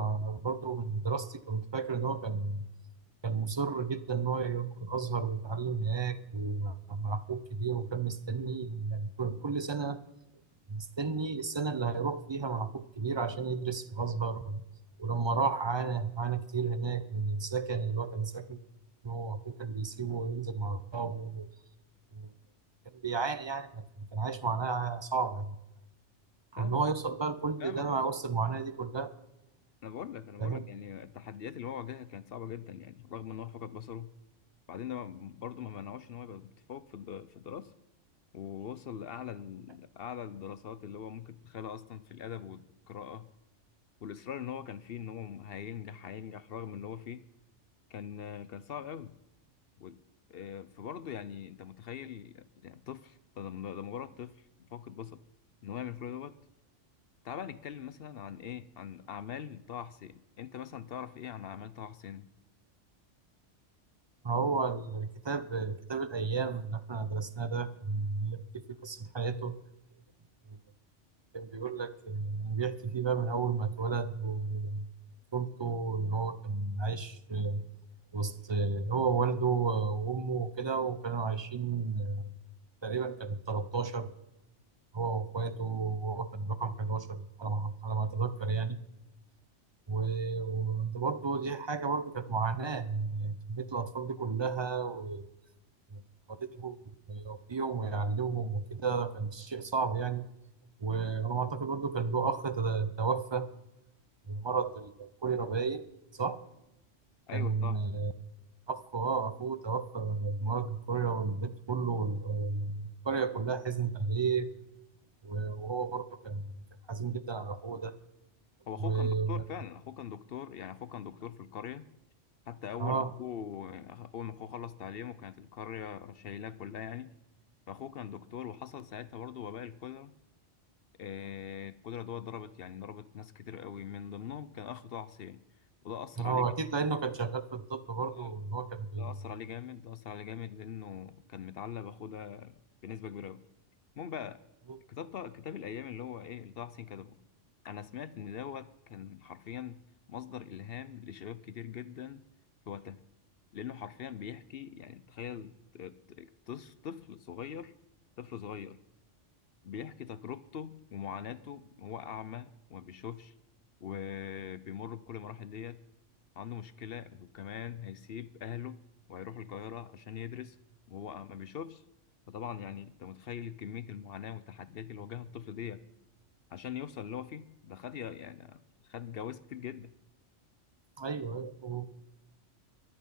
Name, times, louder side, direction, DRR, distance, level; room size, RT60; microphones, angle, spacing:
voice 1, 0.0-2.7 3.2-10.0 10.7-14.6 15.0-18.6 19.0-21.5 22.1-22.3 22.9-25.6 26.5-29.1 30.4-30.6 64.2-68.4 68.7-69.5 70.5-70.6 71.3-74.9 75.3-77.7 78.1-82.4 82.8-84.1 84.9-88.8 89.9-95.3 95.9-96.0 96.3-100.3 100.8-103.5 104.3-105.8 106.1-106.5 107.3-108.1 108.7-114.5 115.2-117.9 118.8-119.4 122.8-123.1 136.2-139.1 144.7-144.8 181.0-181.8, right 5 dB, 30° right, 13 dB, 0.5 m, -32 dB
voice 2, 27.6-28.1 29.8-34.1 34.7-37.7 38.3-43.3 44.0-47.2 47.9-49.2 49.8-50.0 50.3-55.2 55.6-56.4 57.2-62.3 107.3-107.8 118.7-121.9 122.5-127.1 127.7-130.1 131.0-135.4 135.8-136.4 138.2-138.3 138.9-142.6 142.8-143.4 144.0-144.4 144.9-147.2 147.6-149.8 150.1-152.3 152.7-153.0 153.5-157.7 158.2-158.8 159.6-163.3 163.8-165.8 166.4-168.8 169.1-170.6 170.9-171.8 172.3-175.8 176.5-179.9, left 9 dB, 60° left, 16 dB, 0.8 m, -42 dB
23.0 x 8.6 x 5.4 m, 0.90 s
omnidirectional pair, 1.2 m